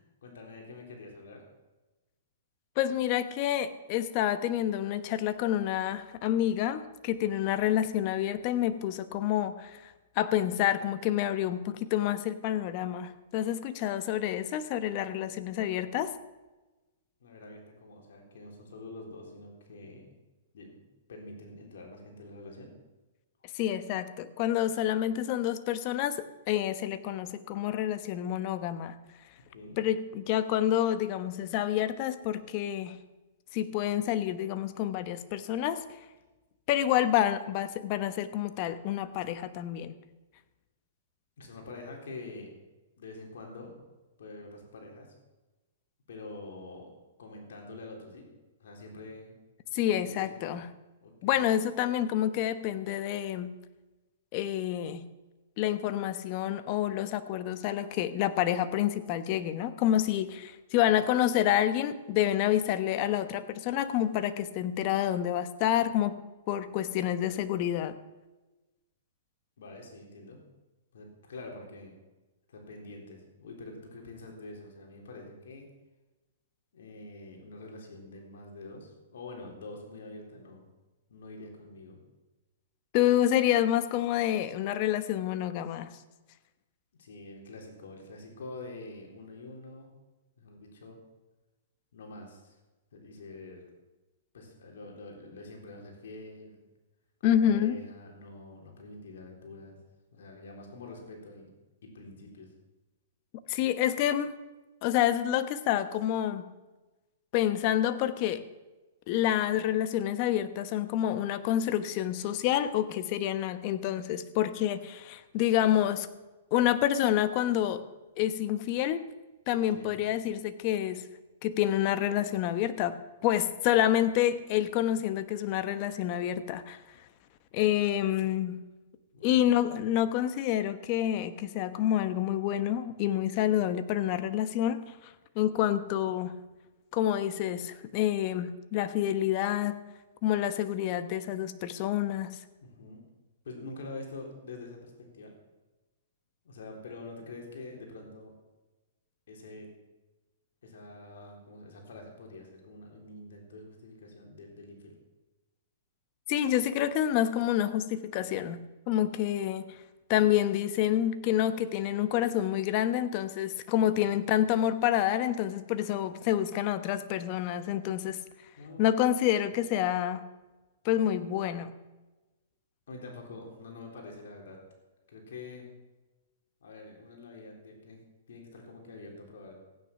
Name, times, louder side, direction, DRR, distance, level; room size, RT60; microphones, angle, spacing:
voice 1, 0.0-1.4 17.2-20.1 20.5-20.8 21.1-22.7 29.5-29.8 41.4-42.5 43.0-43.8 44.2-45.1 46.1-46.9 47.2-48.3 48.6-49.4 49.9-50.5 51.0-51.6 69.6-70.4 70.9-71.9 72.5-75.7 76.7-80.6 81.1-82.0 87.0-89.9 90.4-91.0 91.9-92.6 92.9-93.6 94.3-96.6 97.2-99.8 100.1-101.5 101.8-102.5 119.7-120.0 129.1-129.4 142.6-143.0 143.4-145.3 146.4-148.3 149.3-149.7 150.6-155.0 168.6-168.9 172.9-174.6 175.1-175.7 176.6-178.0 178.3-179.6, left 2 dB, 75° left, 1 dB, 3.8 m, -46 dB
voice 2, 2.8-16.1 23.5-29.0 29.8-33.0 33.5-35.8 36.7-39.9 49.7-50.7 51.2-53.6 54.3-55.0 55.6-66.2 66.5-68.0 82.9-85.9 97.2-97.8 103.5-104.3 104.8-106.5 107.3-108.4 109.1-116.1 116.5-117.8 118.2-119.1 119.5-121.1 121.4-126.8 127.5-128.6 129.2-136.4 136.9-139.8 140.2-142.4 156.3-159.8 160.1-168.2 168.8-170.3 170.8-171.7, left 11 dB, 40° left, 12 dB, 1.0 m, -28 dB
15.5 x 9.3 x 6.1 m, 1.1 s
hypercardioid pair, 140°, 0 cm